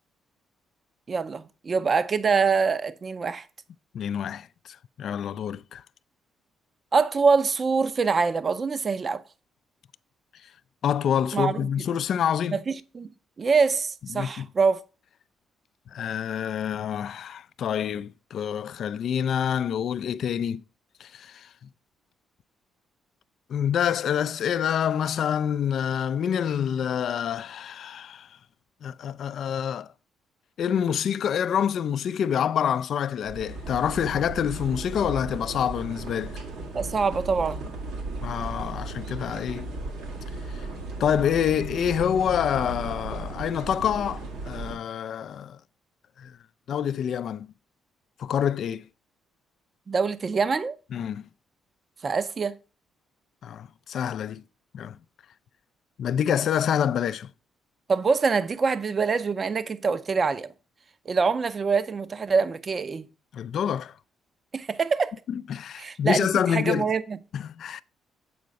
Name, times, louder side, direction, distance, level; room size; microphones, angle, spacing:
voice 1, 1.1-3.5 6.9-9.2 11.3-11.9 12.5-13.1 13.4-14.8 36.7-37.7 49.9-50.8 52.0-52.6 57.9-60.5 61.1-63.1 64.5-65.2 65.8-67.2, right 5 dB, 40° right, 0.6 m, -25 dB
voice 2, 3.9-4.5 5.0-5.8 10.8-12.6 14.1-14.5 15.9-20.6 21.0-21.5 23.5-28.3 28.8-29.9 30.6-36.3 38.2-39.7 41.0-45.6 46.2-46.3 46.7-47.5 48.2-48.8 50.9-51.2 53.4-54.4 54.7-55.0 56.0-57.3 63.3-63.9 65.3-66.8 67.3-67.8, left 8 dB, 65° left, 0.4 m, -27 dB
sound 1, 33.2-44.8, right 2 dB, 90° right, 1.8 m, -36 dB
7.7 x 4.6 x 5.2 m
cardioid pair, 90°, 0 cm